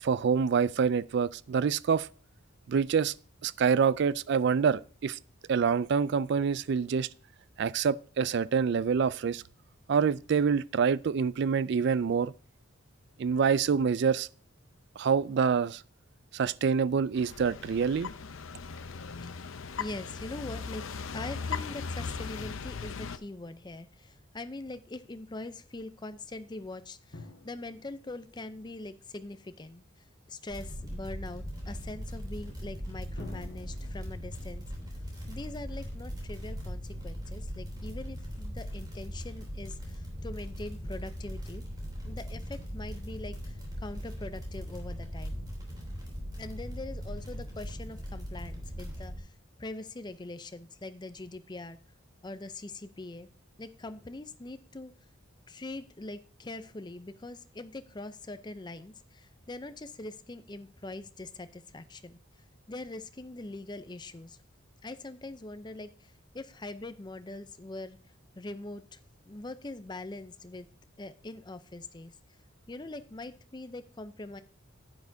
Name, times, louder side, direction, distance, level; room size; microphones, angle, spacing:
voice 1, 0.0-2.1 2.7-3.1 3.4-5.2 5.5-7.1 7.6-9.4 9.9-12.3 13.2-14.3 15.0-15.8 16.3-18.1, right 6 dB, 55° right, 0.3 m, -26 dB
sound 1, 17.1-23.2, left 5 dB, 75° left, 0.6 m, -38 dB
voice 2, 19.8-20.8 21.1-29.8 30.3-34.7 35.3-41.6 42.0-45.5 46.4-51.8 52.2-53.3 53.6-54.9 55.5-62.2 62.7-64.4 64.8-68.0 68.4-69.0 69.2-70.7 71.0-72.1 72.7-74.4, left 2 dB, 20° left, 0.5 m, -42 dB
Drum, 23.6-24.2 27.1-29.6 33.2-36.3, left 2 dB, 55° left, 1.7 m, -53 dB
sound 2, 30.5-49.2, equal, 20° right, 3.2 m, -39 dB
10.5 x 9.7 x 2.7 m
head